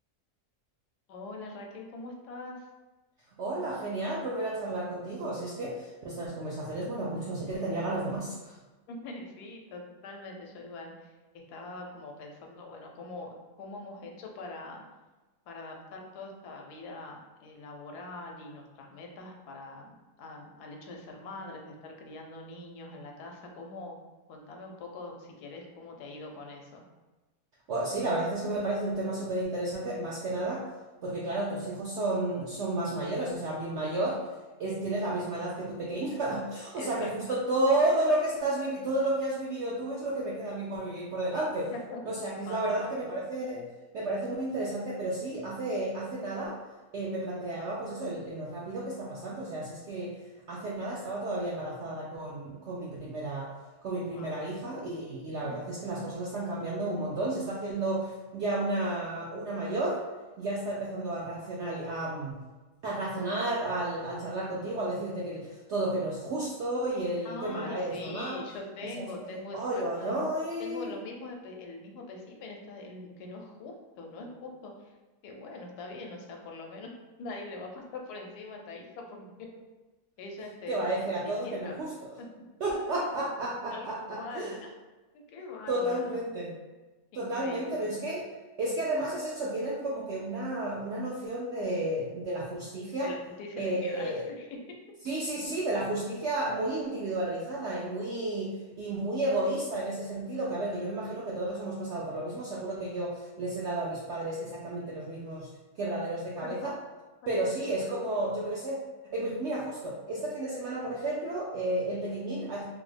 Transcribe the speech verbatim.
Hola Raquel, ¿cómo estás? Hola, genial volver a charlar contigo. Si es que nuestras conversaciones molan mucho, así que tenía ganas de más. Sí, totalmente, yo igual estaba como pensando, bueno, cómo, cómo hemos hecho para, para adaptar toda esta vida eh, laboral y nuestras metas para, a- al hecho de ser madres, de estar criando niños en la casa. ¿Cómo, contame un poco, si quieres, cómo te ha ido con eso? Bueno, sí, la verdad es que me parece un tema súper interesante, más que nada, porque claro, tus hijos son, son más mayores, o sea, mi mayor es, tiene la misma edad que tu pequeña. O sea, que Exacto. justo todo lo que estás vivi- todo lo que has vivido tú es lo que me queda a mí por vivir por delante. O sea, que es la Más o verdad que me menos. parece, me parece muy interesante, pero sí, hace, hace nada eh, me planteaba, pues eso, el- el lo rápido que está pasando. O sea, si es que hace nada estaba todavía embarazada con, con mi primera con mi primera Wow. hija y, y la verdad es que las cosas están cambiando un montón. Se está haciendo ya una, una mayor, ya está empezando a reaccionar, a, a razonar, al, al charlar contigo, al decirte que todo que no es justo y el que Ay, mala eres, mamá. sí, yo O sea, es tengo, que, tengo ay, ay, exacta, tengo lo ay. mismo, de pe- el mismo principio en esta, el que no es justo, no es justo. Que bueno, está bien, o sea, por lo menos nadie le va a pasar por encima a esta hija porque ella Que va a esté decir a todo que no es sintiendo justo. tal cual. Qué bárbaro. Totalmente. Totalmente, pero Increíble. es que, es que además es eso, tienen como que una, una noción de, de la De justicia. la justicia y la equidad, eh, sí. Sí, sí, sí, de la justicia muy individualizada y muy, y muy egoísta en ese sentido, que a ver, que yo me imagino que todos hemos pasado por lo mismo, seguro que yo les he dado a mis padres exactamente los mismos quebraderos de cabeza, pero sí, es Seguro. como, yo qué sé, eh, mira, justo, este fin de semana, por ejemplo, eh, el pequeñín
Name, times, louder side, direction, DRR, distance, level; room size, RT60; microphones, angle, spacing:
voice 1, 1.1-2.7 8.9-14.8 15.5-24.0 24.3-26.8 36.7-37.4 41.7-42.0 42.5-43.2 54.1-54.5 55.4-55.6 67.2-70.2 70.6-74.9 75.2-76.9 77.2-79.5 80.2-81.8 82.2-82.3 83.7-83.9 84.1-84.6 85.1-86.3 87.1-88.0 93.0-94.6 106.4-106.5 107.8-107.9, left 2 dB, 80° left, 1 dB, 1.1 m, -43 dB
voice 2, 3.4-8.5 27.7-30.6 31.0-34.2 34.6-41.7 42.0-43.7 43.9-46.6 46.9-50.1 50.5-53.5 53.8-60.0 60.4-62.4 62.8-68.4 68.8-70.9 80.7-81.9 82.6-84.6 85.7-86.5 87.1-88.3 88.6-93.1 93.6-94.3 95.0-98.5 98.8-105.5 105.8-106.8 107.3-108.8 109.1-112.6, right 1 dB, 75° right, -5 dB, 0.6 m, -32 dB
3.6 x 2.0 x 3.2 m, 1.2 s
omnidirectional pair, 1.7 m